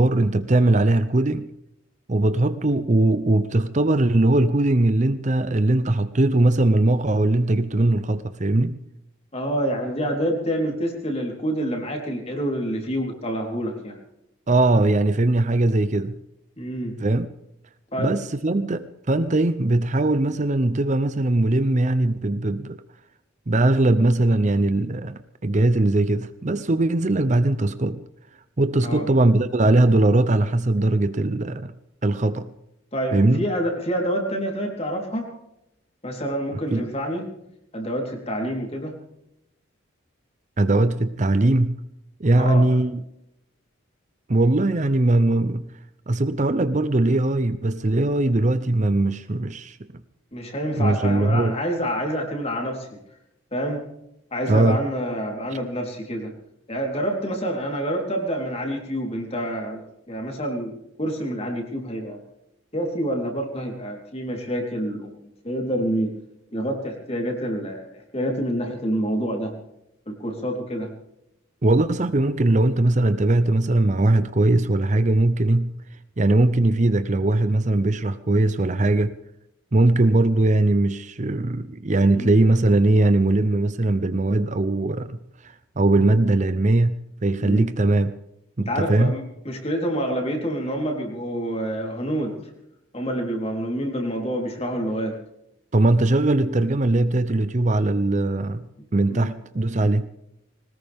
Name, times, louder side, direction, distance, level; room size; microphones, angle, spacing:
voice 1, 0.0-1.5 2.1-8.8 14.5-16.1 17.0-17.3 18.0-22.8 23.5-28.0 28.6-31.7 32.0-32.5 33.1-33.4 36.7-36.9 40.6-41.8 42.2-43.0 44.3-45.7 46.1-49.8 50.8-51.6 54.5-54.8 71.6-75.7 76.2-79.1 79.7-85.2 85.4-88.2 88.6-89.1 95.7-98.6 98.9-100.1, right 2 dB, 35° right, 0.7 m, -20 dB
voice 2, 9.3-14.0 16.6-16.9 17.9-18.2 28.8-29.1 32.9-35.3 36.0-37.3 37.7-39.0 42.3-42.7 50.3-53.0 53.5-53.9 54.3-56.3 56.7-59.8 60.1-62.2 62.7-65.1 65.4-66.1 66.5-69.5 70.1-70.9 82.1-82.3 87.4-87.6 88.6-92.4 92.9-95.2 98.8-99.3, equal, 30° left, 3.7 m, -27 dB
21.0 x 19.0 x 3.6 m
head